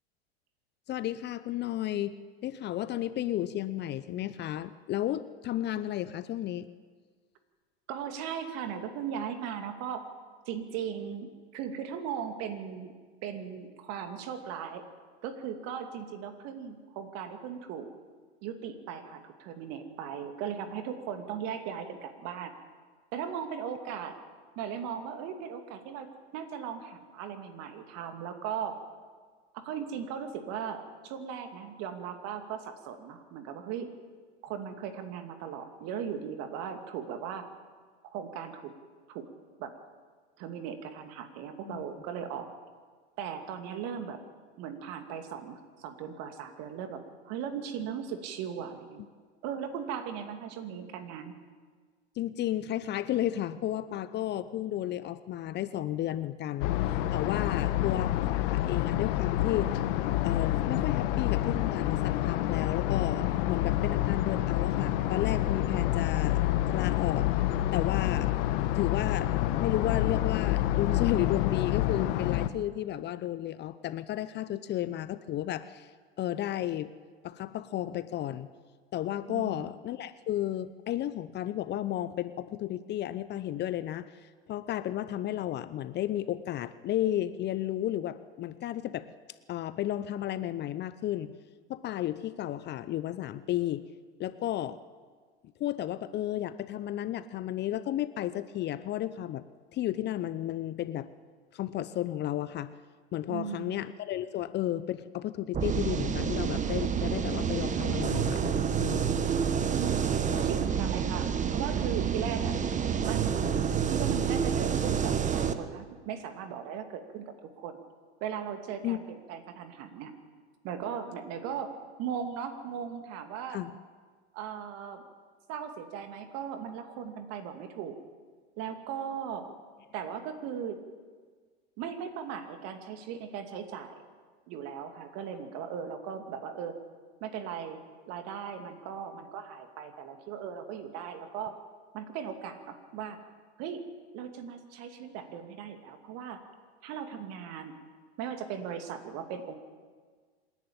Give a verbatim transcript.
สวัสดีค่ะคุณหนอยได้ข่าวว่าตอนนี้ไปอยู่เชียงใหม่ใช่ไหมคะแล้วทำงานอะไรอยู่คะช่วงนี้ก็ใช่ค่ะหน่อยก็เพิ่งย้ายมาแล้วก็จริงๆคือคือถ้ามองเป็นเป็นความโชคร้ายก็คือก็จริงๆแล้วเพิ่งโครงการที่เพิ่งถูกยุติไปค่ะถูกเทอร์มิเนตไปก็เลยทำให้ทุกคนต้องแยกย้ายกันกลับบ้านแต่ถ้ามองเป็นโอกาสหน่อยเลยมองว่าเอ้ยเป็นโอกาสที่เราน่าจะลองหาอะไรใหม่ๆทำแล้วก็เอาเข้าจริงๆก็รู้สึกว่าช่วงแรกนะยอมรับว่าก็สับสนเนาะเหมือนกับว่าเฮ้ยคนมันเคยทำงานมาตลอดแล้วอยู่ดีแบบว่าถูกแบบว่า โครงการถูกถูกแบบเทอร์มินเนตกระทันหันอะไรเงี้ยพวกเราก็เลยออกแต่ตอนนี้เริ่มแบบเหมือนผ่านไปสองสองเดือนกว่าสามเดือนเริ่มแบบเฮ้ยเริ่มชินแล้วรู้สึกชิลอะอะไรเงี้ยเออแล้วคุณปาเป็นไงบ้างคะช่วงนี้การงานจริงๆคล้ายๆกันเลยค่ะเพราะว่าปาก็เพิ่งโดนเล y o ออฟมาได้สองเดือนเหมือนกันแต่ว่าตัวของปาเองอะด้วยความที่เออไม่ค่อยแฮปปี้กับที่ทำงานมาสักพักแล้วแล้วก็เหมือนแบบเป็นอาการเบิร์นเอาท์อะค่ะตอนแรกมีแผนจะจะลาออกแต่ว่าถือว่าไม่รู้ว่าเรียกว่าดวงซวยหรือดวงดีก็คือเป็นรายชื่อที่แบบว่าโดนเล y o ออฟแต่มันก็ได้ค่าชดเชยมาก็ถือว่าแบบเออได้ประคับประคองไปก่อน แต่ว่าอืก็นั่นแหมละคือไอ้เรื่องของการที่บอกว่ามองเป็น opportunity อะอันนี้ปาเห็นด้วยเลยนะเพราะกลายเป็นว่าทำให้เราอ่ะเหมือนได้มีโอกาสได้เรียนรู้หรือแบบเหมันกล้าที่จะแบบเอ่อไปลองทำอะไรใหม่ๆมากขึ้นเพราะปาอยู่ที่เก่าอะค่ะอยู่มาสามปีแล้วก็พูดแต่ว่าแบบเอออยากไปทำมันนั้นอยากทำอันนี้แล้วก็ไม่ไปสักทีอะเพราะว่าด้วยความแบบที่อยู่ที่นั่นมันมันเป็นแบบคอมฟอร์ z โซนของเราอะค่ะ เหมือนพอือครั้งเนี้ยก็มเลยรู้สึกว่าเออเป็น opportunity ที่ดีเหมือนกันที่เราแบบได้จะได้แบบว่าไปลองทำอะไรใหม่คิดเหมือนกันเลยค่ะเพราะว่าคือทีแรกอะมันคิดว่ามันน่าจะเกิดขึ้นกับหลายคนนะไม่สามารถบอกได้ว่าเกิดขึ้นกับทุกคนเวลาเราเจอการเปลี่ยนแปลงกระทันหันเนี่ยหน่อยก็หน่อยก็งงเนาะงงถามว่า ค่ะเอ่อเศร้าเสียใจไหมก็มันละคนกันไปบอกไม่ถูกแล้วก็แต่ว่าก็คือไม่ไม่ประมาทในการใช้ชีวิตในการใช้จ่ายอยู่แล้วค่ะก็เลยเหมือนกับว่าเออเราก็แบบว่าเออไม่เป็นไรรายได้มันก็มันก็หายไปแต่เราคิดว่าเออเราก็อยู่ได้แล้วก็มันก็เป็นโอกาสเนาะว่าเฮ้ยเราจะมาใช้ชีวิตแบบเดิมไม่ได้อีกแล้วเพราะว่าถ้าเราทำงานไม่ว่าจะเป็นบริษัทหรือว่าเป็นองค์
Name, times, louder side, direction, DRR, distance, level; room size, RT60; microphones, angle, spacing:
voice 1, 0.9-6.7 41.6-41.8 52.2-59.8 60.2-66.4 66.7-68.3 68.7-75.9 76.2-76.9 77.2-78.5 78.9-89.1 89.5-91.3 91.7-93.8 94.2-94.8 95.6-99.4 99.7-101.1 101.5-102.7 103.1-109.1 110.3-110.4 118.8-119.0 123.5-123.7, left 13 dB, 30° left, 15 dB, 0.7 m, -33 dB
voice 2, 7.9-10.0 10.5-12.9 13.2-14.8 15.2-17.9 18.4-22.5 23.1-24.2 24.6-26.1 26.3-28.8 29.5-33.9 34.4-37.5 38.0-38.7 39.1-39.3 39.6-39.7 40.4-42.5 43.2-44.2 44.6-49.0 49.4-51.4 57.3-58.0 65.7-65.8 79.3-79.6 103.3-103.8 109.7-110.0 110.4-112.6 113.0-113.4 113.7-117.8 118.2-120.1 120.6-123.6 124.3-125.0 125.5-128.0 128.6-129.5 129.9-130.8 131.8-134.0 134.5-136.8 137.2-137.8 138.1-141.6 141.9-143.2 143.6-143.8 144.1-146.4 146.8-147.8 148.2-149.5, right 8 dB, 50° right, 7 dB, 2.6 m, -38 dB
sound 1, 56.6-72.5, left 14 dB, 55° left, 1.2 m, -28 dB
sound 2, 105.5-115.5, right 7 dB, 20° right, 1.3 m, -28 dB
27.0 x 11.0 x 8.8 m, 1.5 s
hypercardioid pair, 95°, 33 cm